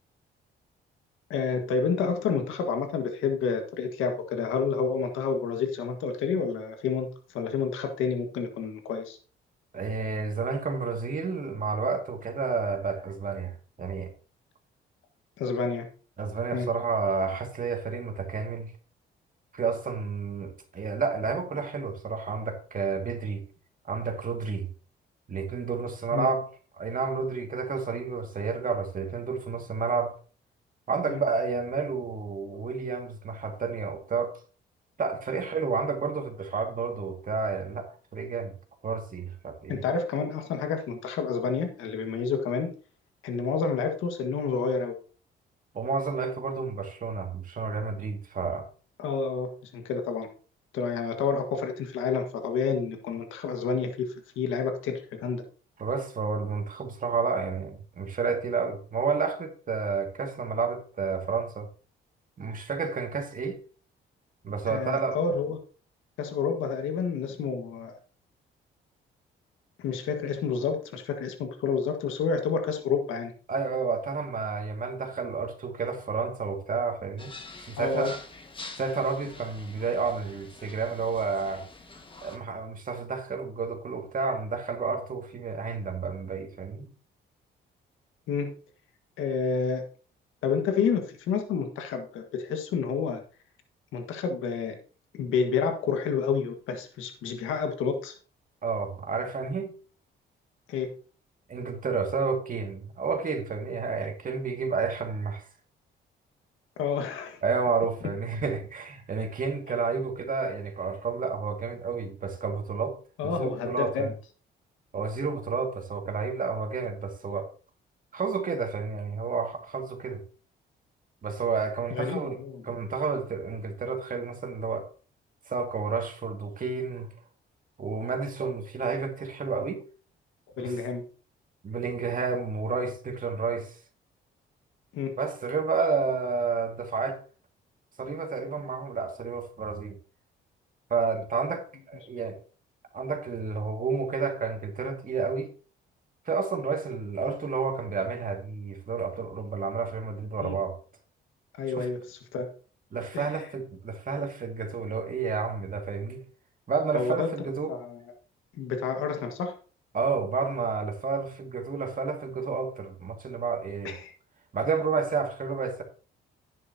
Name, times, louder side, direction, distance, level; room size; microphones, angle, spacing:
voice 1, 1.3-9.2 15.4-15.9 16.5-16.7 26.1-26.3 31.1-31.2 39.7-42.7 43.2-44.9 49.0-50.3 50.7-55.4 64.7-65.6 66.2-67.9 69.8-73.3 77.8-78.1 88.3-88.5 89.2-89.8 90.4-93.2 93.9-94.8 95.1-98.1 100.7-100.9 106.8-107.4 113.2-114.1 121.9-122.6 130.6-131.0 134.9-135.2 150.4-150.6 151.6-152.5 153.1-153.5 156.9-157.3 157.7-158.0 158.5-159.5 163.8-164.1, left 5 dB, 90° left, 1.6 m, -29 dB
voice 2, 9.7-14.1 16.2-18.7 19.5-23.4 23.8-24.7 25.3-26.5 26.8-30.1 30.9-34.3 35.0-38.5 38.8-39.8 45.7-48.7 55.8-61.7 62.4-63.6 64.4-65.2 73.5-78.2 78.8-81.6 82.2-86.9 98.6-99.7 101.5-105.4 107.4-113.0 113.2-114.1 114.9-117.5 118.1-120.2 121.2-122.4 122.6-124.9 125.5-127.1 127.8-129.8 130.6-130.8 131.6-133.8 135.2-137.2 138.0-140.0 140.9-142.4 142.9-145.5 146.3-150.8 151.7-151.9 152.9-156.2 156.7-157.7 159.9-164.0 164.5-165.8, right 5 dB, 45° right, 2.1 m, -30 dB
sound 1, 77.2-82.4, left 3 dB, 25° left, 1.6 m, -46 dB
11.0 x 9.8 x 2.8 m
cardioid pair, 90°, 20 cm